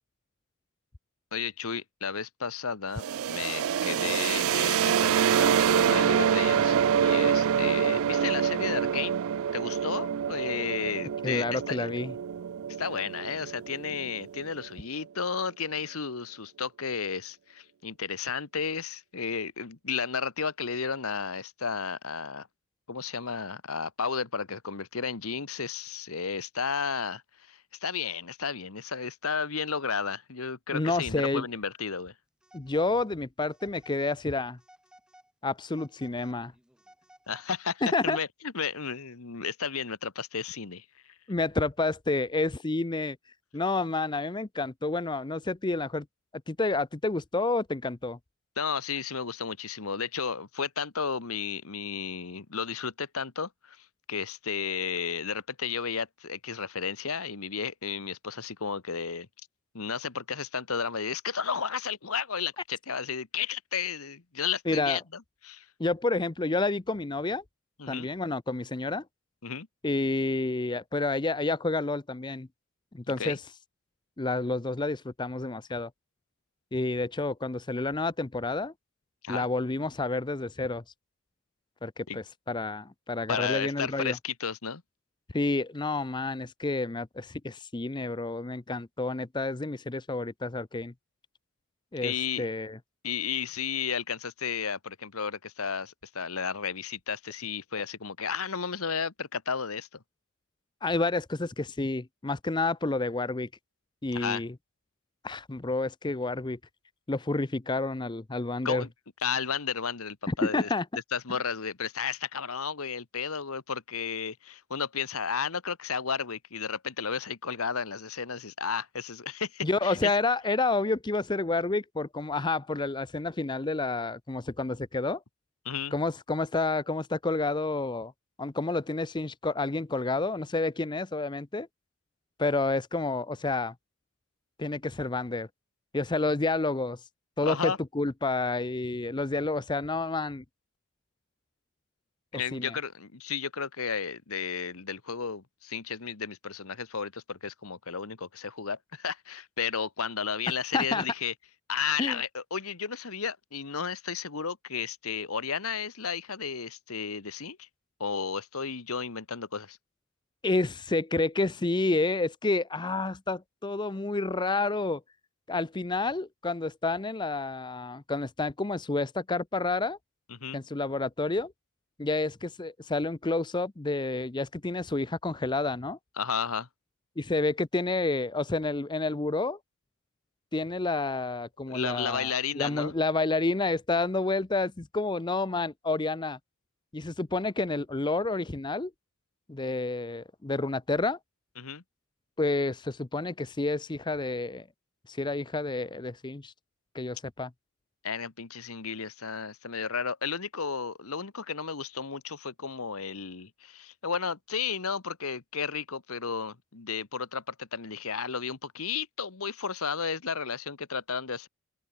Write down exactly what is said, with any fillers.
Oye, Chuy, la vez pasada me quedé en una de las preguntas y es, eh, ¿viste la serie de Arcane? ¿Te gustó? Eh, te- Claro está, que la vi. está buena, ¿eh? O sea, tiene, tiene lo suyito, tiene ahí sus, sus toques interesantes. Eh, la narrativa que le dieron a esta, a- ¿cómo se llama? A Powder para que se convirtiera en Jinx es, eh, está, está bien, está bien, está, está bien lograda. Yo creo que No ese dinero fue sé, bien invertido, güey. yo de mi parte me quedé así a Absolute Cinema. Me, me- me- está bien, me atrapaste de cine. Me atrapaste, es cine. No, man, a mí me encantó. Bueno, no sé a ti, a lo mejor, ¿a ti te, a ti te gustó o te encantó? No, sí, sí me gustó muchísimo. De hecho, fue tanto mi, mi, lo disfruté tanto que este, de repente yo veía X referencia y mi vie, y mi esposa así como que de, no sé por qué haces tanto drama. Y es que tú no juegas el juego y la cacheteaba así de, quédate, yo la estoy Mira, viendo. yo, por ejemplo, yo la vi con mi novia Ujú, también, bueno, con mi señora, ujú, y, pero ella, ella juega LOL también. ok. Entonces, la- los dos la disfrutamos demasiado. Y de hecho, cuando salió la nueva temporada, la Ah, volvimos a ver desde ceros, porque y pues para, para agarrarle para bien el estar rollo. fresquitos, ¿no? Sí, no, man, es que me, at- sí, es cine, bro, me encantó, neta, es de mis series favoritas, Arcane. Y, Este, y, y sí alcanzaste a, por ejemplo, ahora que estás, está, la revisitaste, sí fue así como que, ah, no mames, no me había percatado de esto. hay varias cosas que sí, más que nada por lo de Warwick. Ajá. Y, bro, es que Warwick lo furrificaron al, al ¿Cómo? Vander. Ah, el Vander, Vander, el papá de, de estas morras, güey. Pero está, está cabrón, güey, el pedo, güey, porque uno piensa, ah, no creo que sea Warwick, y de repente lo ves ahí colgada en las escenas y dices, ah, ese es, Yo, o sea, es, era, era obvio que iba a ser Warwick por como, ajá, por la, la escena final de la, como se, cuando se quedó. ujú, ¿Cómo, es- cómo está, cómo está colgado? on- ¿Cómo lo tiene Shinji co- alguien colgado? No se ve quién es, obviamente, pero es como, o sea, tiene que ser Vander. Y o sea, los diálogos, todo fue ajá. tu culpa y los diálogos, o sea, no, man, es Eh, Yo cine. creo, sí, yo creo que eh, de- del juego Sinch es mi- de mis personajes favoritos porque es como que lo único que sé jugar. Pero cuando lo vi en la serie dije, ah, la ve- oye, yo no sabía y no estoy seguro que este Oriana es la hija de este de Sinch o estoy yo inventando cosas. Es- se cree que sí, ¿eh? Es que, ah, está todo muy raro. Al final, cuando están en la, cuando están como en su esta carpa rara, Ujú, en su laboratorio, ya es que se- sale un close-up de, ya es que tiene a su hija congelada, ¿no? ajá, ajá. Y se ve que tiene, o sea, en el, en el buró, tiene la, como La, la la, la, bailarina, mu- ¿no? la bailarina está dando vueltas, y es como, no, man, Oriana. Y se supone que en el lore original de, de Runaterra, Ujú. pues se supone que sí es hija de, sí era hija de, de Singed, que yo sepa. Era pinche Singuilia, está, está medio raro. El único, lo único que no me gustó mucho fue como el, bueno, sí, no, porque qué rico, pero de por otra parte también dije, ah, lo vi un poquito muy forzado, es la relación que trataron de hacer.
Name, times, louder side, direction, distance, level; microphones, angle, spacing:
voice 1, 1.3-9.2 9.5-11.8 12.8-22.5 22.9-27.2 27.5-32.1 37.3-38.3 38.5-40.8 48.6-53.8 54.1-59.3 59.7-65.0 65.4-65.6 67.8-68.1 69.4-69.7 73.2-73.4 79.2-79.5 82.1-82.2 83.3-84.8 92.0-92.4 93.0-99.9 104.1-104.4 108.6-108.9 109.2-110.7 111.1-120.1 125.6-125.9 137.4-137.8 142.3-151.3 151.7-157.7 158.0-159.8 170.3-170.6 176.2-176.7 181.7-182.9 191.6-191.8 198.0-211.5, left 6 dB, 80° left, 1.2 m, -33 dB
sound 1, 3.0-14.6, right 8 dB, 75° right, 0.4 m, -26 dB
voice 2, 11.2-12.1 30.7-31.4 32.5-34.6 35.4-36.5 37.8-38.2 41.3-43.2 43.5-46.1 46.5-48.2 64.7-65.0 65.8-67.4 67.9-69.1 69.8-72.5 72.9-73.4 74.2-75.9 76.7-78.7 79.3-80.8 81.8-84.2 85.3-90.9 91.9-92.8 100.8-103.5 104.0-104.5 105.2-106.6 107.1-108.9 110.3-110.9 119.6-125.2 125.9-128.1 128.4-131.7 132.4-133.7 134.6-135.5 135.9-137.0 137.4-140.4 142.5-142.8 150.7-151.0 152.0-152.2 160.4-165.0 165.5-170.0 170.5-171.5 172.0-176.0 177.2-179.6 180.5-186.4 186.9-188.9 189.5-191.2 192.4-194.7 195.1-196.5 196.9-197.5, left 3 dB, 20° left, 0.5 m, -29 dB
Telephone, 32.4-33.1 33.5-34.2 34.6-35.3 35.7-37.7, right 1 dB, 5° right, 5.4 m, -58 dB
head